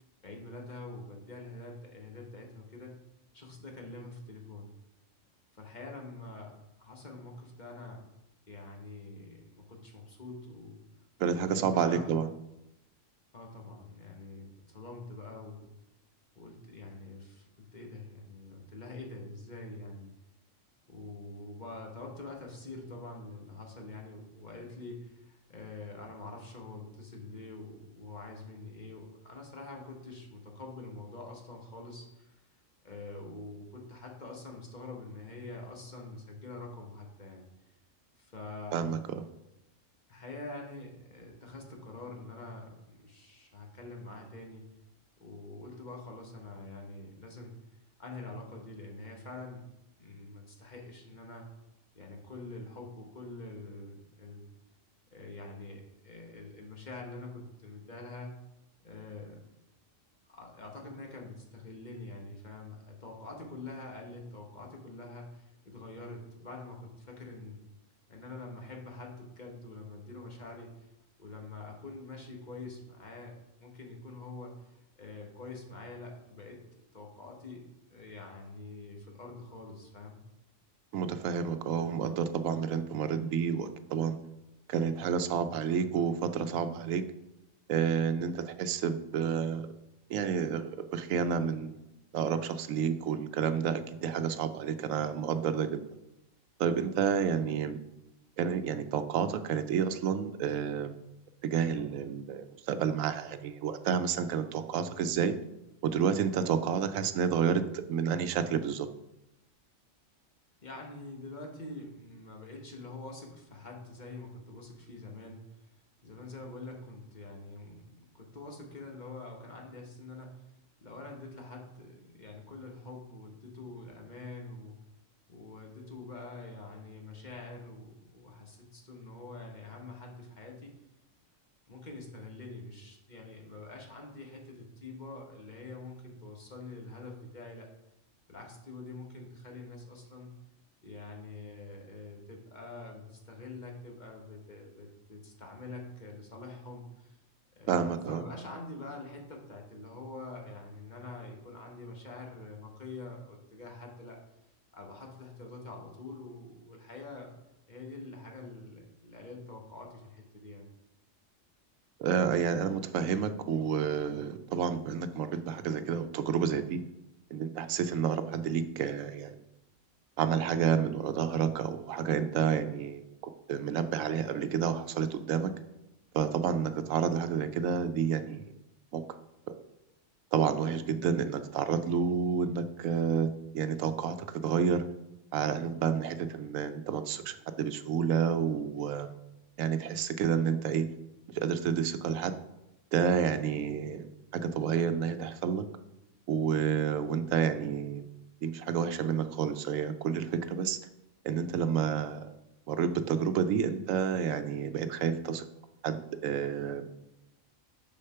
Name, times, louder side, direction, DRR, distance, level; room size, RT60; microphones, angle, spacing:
voice 1, 0.2-3.0 3.3-4.7 5.5-6.5 6.8-8.0 8.5-10.8 11.3-12.2 13.3-15.7 16.3-20.1 20.9-32.4 32.8-37.5 38.2-39.0 40.1-44.7 45.2-47.6 48.0-49.6 50.0-51.5 51.9-54.5 55.1-58.4 58.8-59.5 60.3-67.6 68.1-70.9 71.2-73.4 73.6-80.2 110.6-115.6 116.0-120.5 120.8-124.8 125.3-130.7 131.7-137.7 138.3-140.4 140.8-147.2 147.6-154.2 154.7-157.4 157.7-160.7, left 3 dB, 40° left, 0 dB, 1.1 m, -45 dB
voice 2, 11.2-12.3 38.7-39.3 80.9-84.2 84.7-87.0 87.7-89.7 90.1-91.8 92.1-95.9 96.6-97.8 98.4-101.0 101.4-105.3 105.8-108.9 147.7-148.2 162.0-166.8 167.3-169.4 170.2-175.5 176.1-178.5 178.9-179.0 179.5-179.6 180.3-184.8 185.3-189.1 189.6-190.9 191.3-192.3 192.9-195.6 196.3-198.0 198.4-200.8 201.2-202.3 202.7-205.4 205.8-206.9, right 7 dB, 85° right, 11 dB, 1.0 m, -30 dB
6.5 x 4.2 x 5.6 m, 0.90 s
omnidirectional pair, 1.3 m